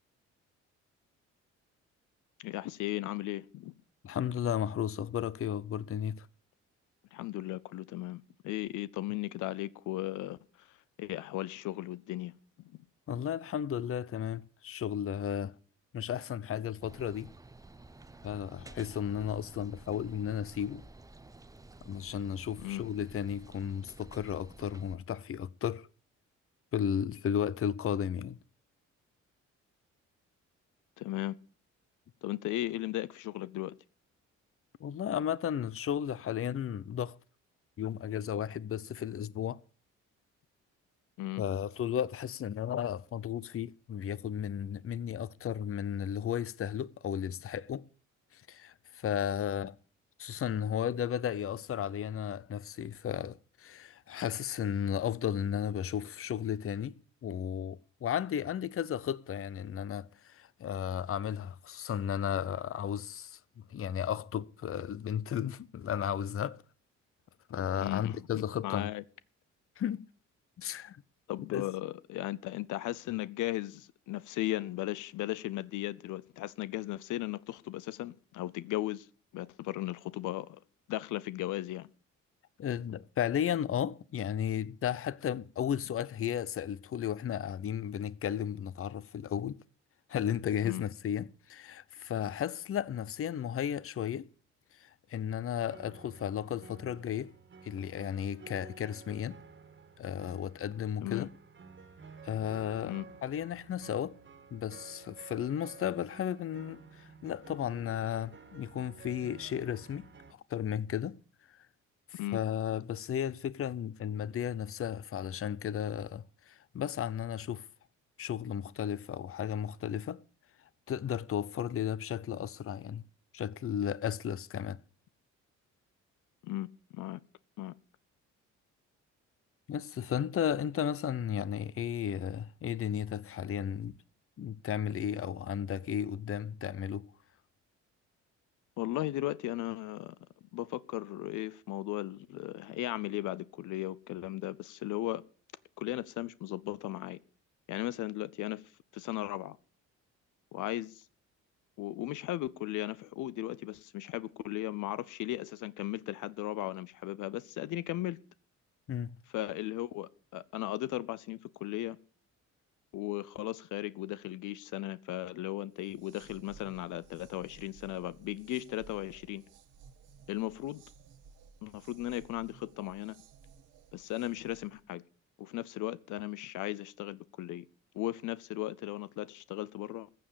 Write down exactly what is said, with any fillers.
يا حسين عامل ايه؟ الحمد لله محروس، اخبارك ايه واخبار دنيتك؟ الحمد لله كله تمام. ايه ايه طمني كده عليك، و ايه احوال الشغل والدنيا؟ والله الحمد لله تمام. الشغل آه، مش احسن حاجة الفترة دي. بحس ان انا اصلا بحاول ان انا اسيبه علشان اشوف امم شغل تاني يكون مستقر اكتر ومرتاح فيه اكتر في, ال... في الوقت القادم يعني. تمام. طب انت ايه ايه اللي مضايقك في شغلك دلوقتي؟ والله عامة الشغل حاليا ضغط. يوم اجازة واحد بس في الاسبوع. امم فطول الوقت حاسس ان انا مضغوط فيه، بياخد من مني اكتر من اللي هو يستاهله او اللي يستحقه. ف خصوصا ان هو ده بدأ يأثر عليا انا نفسي، فحاسس ان افضل ان انا بشوف شغل تاني و... وعندي عندي كذا خطة يعني ان انا آه، اعملها، خصوصا ان انا عاوز يعني اخطب البنت اللي انا عاوزها. امم فعندي كذا خطة. معاك. طب بس آه، يعني انت انت حاسس انك جاهز نفسيا؟ بلاش بلاش الماديات دلوقتي. انت حاسس انك جاهز نفسيا انك تخطب اساسا او تتجوز، باعتبار ان الخطوبة داخلة في الجواز يعني؟ فعليا اه يعني ده حتى اول سؤال هي سألته لي واحنا قاعدين بنتكلم بنتعرف في الاول: هل انت جاهز امم نفسيا؟ فحاسس لا، نفسيا مهيأ شوية ان انا ادخل في علاقة الفترة الجاية، اللي يعني ك- كرسميا أه واتقدم وكده. تمام. أه امم حاليا احنا سوا، بس في المستقبل حابب ان لا طبعا آه، يكون في شيء رسمي اكتر من كده. امم فبس هي الفكرة المادية نفسها، فعلشان كده بسعى إن أنا أشوف شغل مختلف أو حاجة مختلفة تقدر توفر لي ده بشكل أسرع، يعني بشكل أسلس كمان. امم معاك معاك. بس فأنت أنت مثلا يعني إيه إيه دنيتك حاليا؟ بتعمل إيه أو عندك إيه قدام تعمله؟ والله دلوقتي انا بفكر ايه في موضوع ال- ايه اعمل ايه بعد الكليه والكلام ده، بس اللي هو الكليه نفسها مش مظبطه معايا. يعني مثلا دلوقتي انا في في سنه رابعه، وعايز و- ومش حابب الكليه. انا في حقوق دلوقتي بس مش حابب الكليه، ما اعرفش ليه اساسا كملت لحد رابعه وانا مش حاببها، بس اديني كملت. مم. فاللي هو انا قضيت اربع سنين في الكليه وخلاص خارج وداخل جيش سنه، فاللي هو انت ايه، وداخل مثلا على تلاتة وعشرين سنه بالجيش تلاتة وعشرين. المفروض المفروض ان انا يكون عندي خطة معينة، بس انا مش راسم حاجة. وفي نفس الوقت انا مش عايز اشتغل بالكلية، وفي نفس الوقت لو انا طلعت اشتغلت بره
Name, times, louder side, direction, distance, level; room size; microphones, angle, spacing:
voice 1, 2.4-3.7 7.1-12.3 12.7-12.8 22.6-22.8 31.0-31.3 32.2-33.7 41.2-41.4 67.8-69.0 71.3-79.1 79.3-80.6 80.9-81.9 90.6-90.8 101.0-101.3 102.8-103.0 112.1-112.4 126.4-126.7 126.9-127.2 127.6-127.7 138.8-140.2 140.5-145.2 145.8-147.2 147.7-148.6 148.9-149.6 150.5-151.0 151.8-158.2 159.3-162.0 162.9-169.4 170.3-170.8 171.6-173.2 173.9-175.0 175.4-177.7 177.9-180.1, left 16 dB, 85° left, 0.6 m, -36 dB
voice 2, 4.0-6.3 13.1-15.5 15.9-17.3 18.2-20.8 21.9-25.9 26.7-28.4 34.8-37.2 37.8-39.6 41.4-47.8 48.3-49.8 50.2-66.6 67.5-68.9 69.8-70.0 70.6-71.0 71.5-71.6 82.6-89.6 90.1-94.3 94.8-97.3 97.6-99.4 100.0-101.3 102.2-104.2 104.5-110.1 110.5-111.2 112.1-117.6 118.2-120.2 120.9-123.0 123.3-124.8 129.7-134.0 134.4-137.1 158.9-159.2, left 9 dB, 45° left, 0.7 m, -34 dB
sound 1, 16.8-25.0, right 2 dB, 10° right, 0.8 m, -53 dB
sound 2, 95.6-110.3, right 5 dB, 40° right, 1.8 m, -53 dB
sound 3, 165.8-174.8, right 6 dB, 85° right, 1.4 m, -58 dB
15.0 x 7.6 x 6.9 m
cardioid pair, 90°, 30 cm